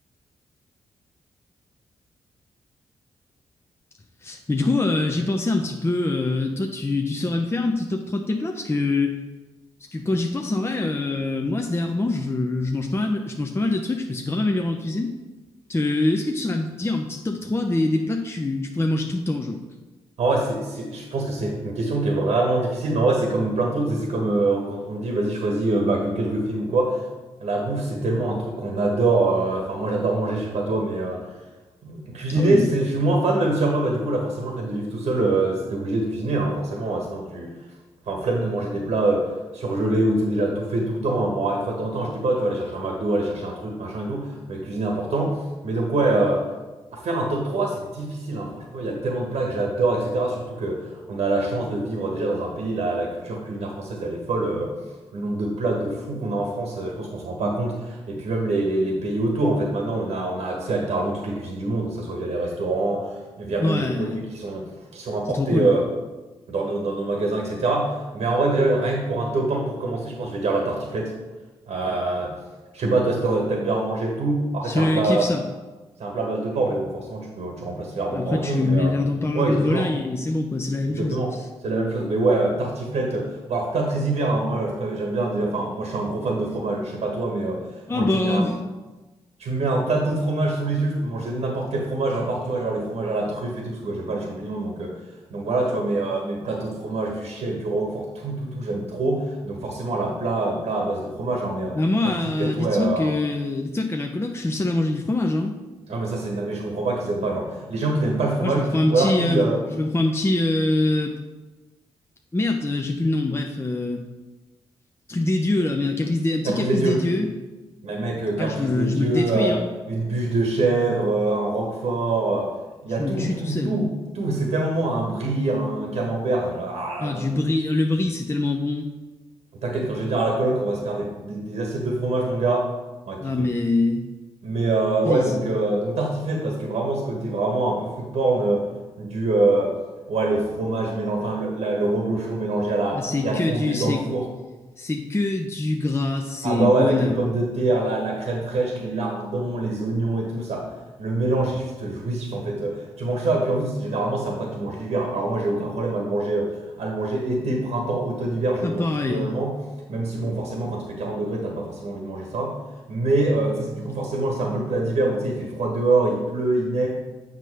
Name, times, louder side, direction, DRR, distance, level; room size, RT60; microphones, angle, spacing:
voice 1, 4.2-9.1 9.9-15.1 15.7-19.6 32.3-32.7 63.6-64.2 65.3-65.7 74.6-75.4 78.1-81.2 87.9-88.6 101.7-105.6 108.4-111.1 112.3-114.0 115.1-117.3 118.4-119.7 123.0-123.8 127.0-128.9 133.2-134.0 135.1-135.5 142.9-144.0 144.8-147.1 158.6-159.3, left 2 dB, 20° left, 3 dB, 0.6 m, -24 dB
voice 2, 20.2-27.1 27.4-31.3 31.8-37.5 38.1-46.5 46.9-54.7 55.1-64.6 64.9-65.8 66.5-71.1 71.7-72.3 72.7-75.3 76.0-78.9 79.3-79.9 80.9-81.3 81.6-87.7 87.9-88.5 89.4-94.9 95.3-101.8 102.0-102.1 102.4-103.2 105.9-109.6 116.4-117.0 117.8-119.6 119.9-122.5 122.8-127.4 129.6-132.7 133.1-133.5 134.4-138.6 139.0-139.7 140.1-144.3 146.4-150.7 151.0-159.6 159.9-162.5 162.9-166.9, right 2 dB, 70° right, 0 dB, 1.2 m, -25 dB
7.5 x 5.4 x 3.2 m, 1.2 s
hypercardioid pair, 40°, 12 cm